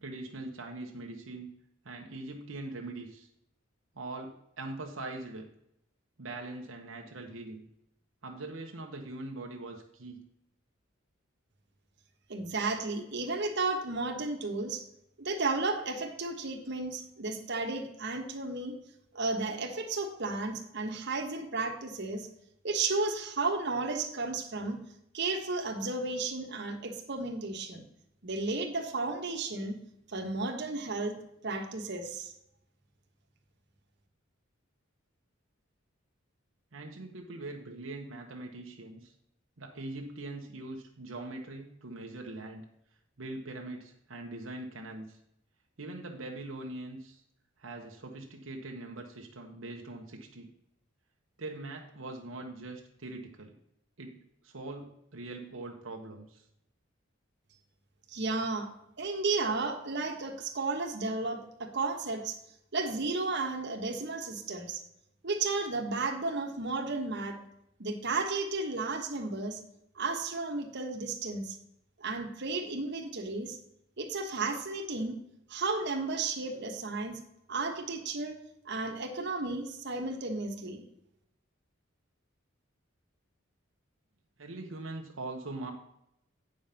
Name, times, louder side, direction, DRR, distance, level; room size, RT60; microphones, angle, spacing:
voice 1, 0.0-1.5 1.8-3.3 3.9-5.5 6.2-7.6 8.2-10.2 36.7-39.1 39.6-42.7 43.2-45.2 45.8-47.2 47.6-50.5 51.4-53.5 54.0-56.4 84.4-85.7, right 2 dB, 85° right, 1 dB, 1.1 m, -42 dB
voice 2, 12.3-14.8 15.2-18.7 19.1-22.3 22.6-24.8 25.1-27.8 28.2-29.8 30.1-31.2 31.4-32.3 58.1-58.7 59.0-62.3 62.7-64.8 65.2-67.4 67.8-69.6 69.9-71.6 72.0-73.6 74.0-75.2 75.5-77.2 77.5-78.4 78.6-80.8, right 3 dB, 60° right, 3 dB, 1.3 m, -33 dB
8.8 x 5.2 x 5.7 m, 0.78 s
head